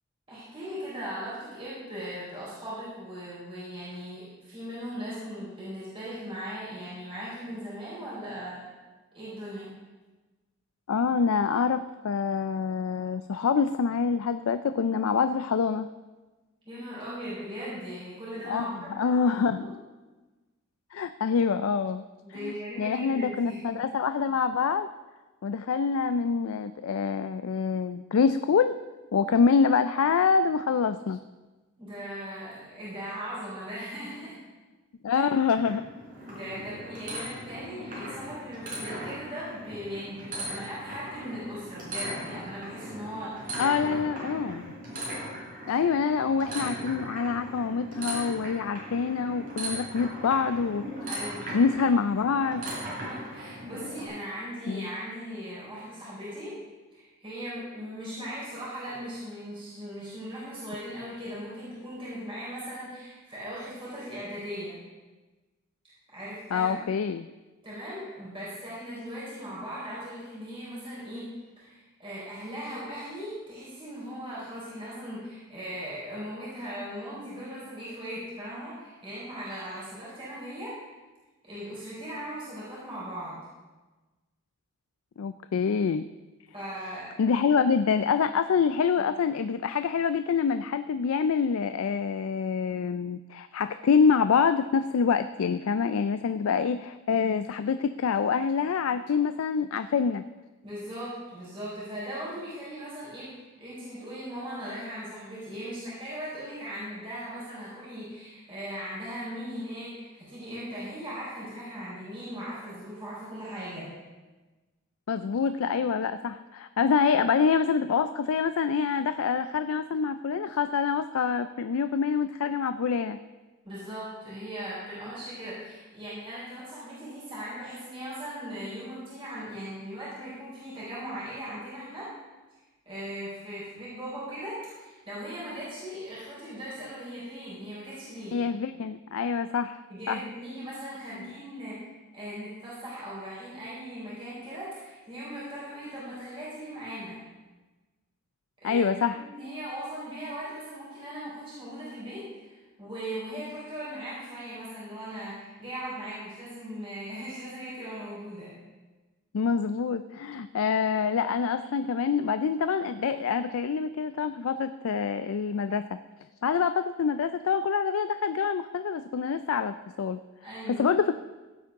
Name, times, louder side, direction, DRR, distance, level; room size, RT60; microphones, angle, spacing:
voice 1, 0.3-8.7 9.1-9.7 16.6-19.7 22.2-23.6 31.8-34.4 35.1-35.2 36.3-44.3 51.1-51.6 52.8-56.6 56.9-64.8 66.1-66.8 67.6-71.3 71.6-80.8 81.4-83.4 86.5-87.1 87.4-87.5 100.6-113.9 123.6-132.1 132.8-138.4 139.9-141.8 142.1-147.2 148.6-148.8 149.3-158.5 170.4-170.9, equal, 25° right, -9 dB, 4.4 m, -39 dB
voice 2, 10.9-15.9 18.5-18.7 19.0-19.7 20.9-22.0 22.4-24.9 25.4-28.8 29.1-31.2 35.0-35.9 37.6-37.7 43.6-44.7 45.7-51.1 51.5-52.6 54.7-54.9 66.5-67.3 85.2-86.1 87.2-100.3 115.1-123.2 138.3-140.2 141.1-141.3 148.6-149.2 159.3-166.0 166.4-170.2 170.7-171.1, left 6 dB, 90° left, 11 dB, 0.4 m, -26 dB
Grinding Gears and Steady Clinking, 35.7-54.1, equal, 45° right, 4.4 m, -38 dB
16.0 x 8.4 x 3.6 m, 1.2 s
head